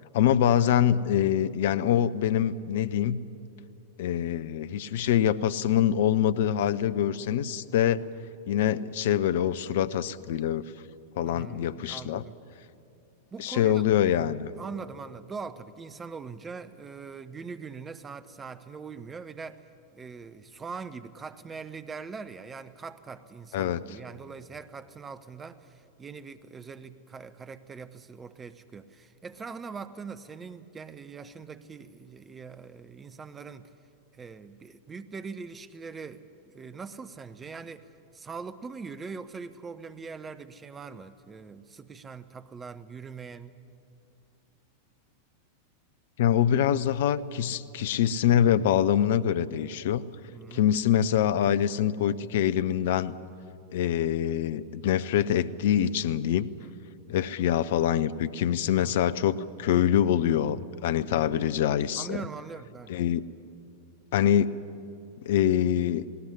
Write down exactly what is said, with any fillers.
Ama bazen, eee, yani, o benim, ne diyeyim, eee, hiçbir şey yapasımın olmadığı hâlde görseniz de yine şey, böyle, o surat asıklığıyla "Öf!" falan Hımm, yapışla anladım. Bu şey konuyu oluyor yani. anladım anladım. Doğal tabii ki insan olunca e, günü gününe saat saatine uymuyor ve de e, soğan gibi katmerli derler ya yani kat kat insanoğlu. Evet. Yani dolayısıyla her katın altında yeni bir özellik ka- karakter yapısı ortaya çıkıyor. Etrafına baktığında senin ge- yaşındaki ya, insanların e, büyükleriyle ilişkileri e, nasıl sence? Yani sağlıklı mı yürüyor yoksa bir problem bir yerlerde bir şey var mı? E, sıkışan, takılan, yürümeyen. Yani, o biraz daha kiş kişisine ve bağlamına göre değişiyor. Hı, Kimisi mesela ailesinin politik eğiliminden, eee, nefret ettiği için diyeyim, "Öf ya!" falan yapıyor. Kimisi mesela çok köylü buluyor, hani, tabiri caizse. anlıyorum anlıyorum. Evet. Eee, hani, eee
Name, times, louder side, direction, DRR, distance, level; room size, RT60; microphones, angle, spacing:
voice 1, 0.1-3.2 4.0-8.0 8.5-10.7 11.2-12.2 13.4-14.5 23.5-23.8 46.2-50.0 50.5-53.1 53.7-56.5 57.1-62.2 62.9-63.3 64.1-64.6 65.2-66.0, left 10 dB, 55° left, 16 dB, 0.6 m, -25 dB
voice 2, 11.2-12.3 13.3-13.8 14.6-19.6 19.9-33.7 34.1-37.9 38.1-43.5 50.3-50.6 56.6-56.8 58.7-59.0 61.1-61.5 62.0-62.9, right 5 dB, 20° right, 12 dB, 0.7 m, -42 dB
20.0 x 18.0 x 9.9 m, 2.6 s
figure-of-eight pair, 90°, 0 cm